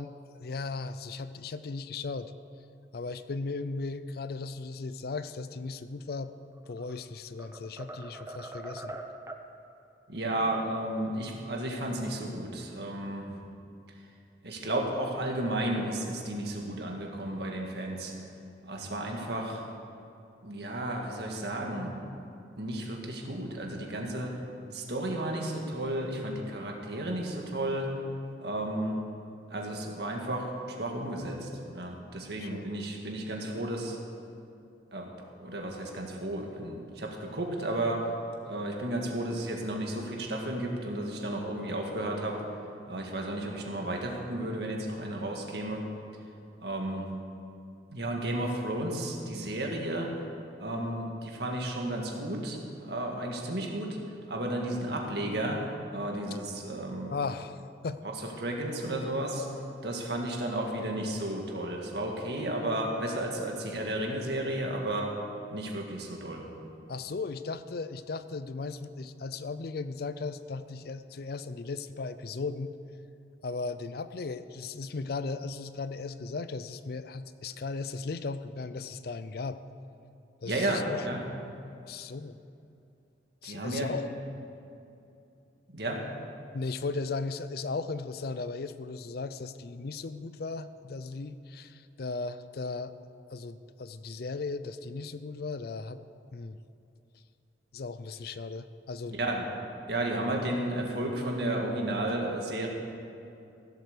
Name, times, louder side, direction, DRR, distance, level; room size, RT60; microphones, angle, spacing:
voice 1, 0.0-2.3 2.9-6.3 6.7-8.9 18.8-18.9 32.4-32.8 57.1-58.0 66.9-72.7 73.4-79.6 80.4-81.0 81.8-82.4 83.4-84.0 86.5-92.9 93.3-96.1 96.3-96.6 97.7-99.2, left 4 dB, 55° left, 13 dB, 0.4 m, -37 dB
sound 1, 6.5-7.0 7.4-9.5, right 2 dB, 15° right, 0.7 m, -42 dB
voice 2, 10.1-13.3 14.4-18.1 18.6-19.6 20.4-21.9 22.6-24.3 24.7-27.9 28.4-29.0 29.5-30.5 30.8-34.0 34.9-35.1 35.4-38.0 38.4-42.4 42.9-45.8 46.6-47.1 47.9-50.2 50.6-54.0 54.3-55.6 55.9-57.1 58.4-59.5 59.8-65.1 65.5-66.4 80.4-81.3 83.4-83.9 85.7-86.0 99.1-99.5 99.9-102.7, right 1 dB, 60° right, 0 dB, 1.9 m, -33 dB
15.5 x 8.0 x 6.7 m, 2.6 s
head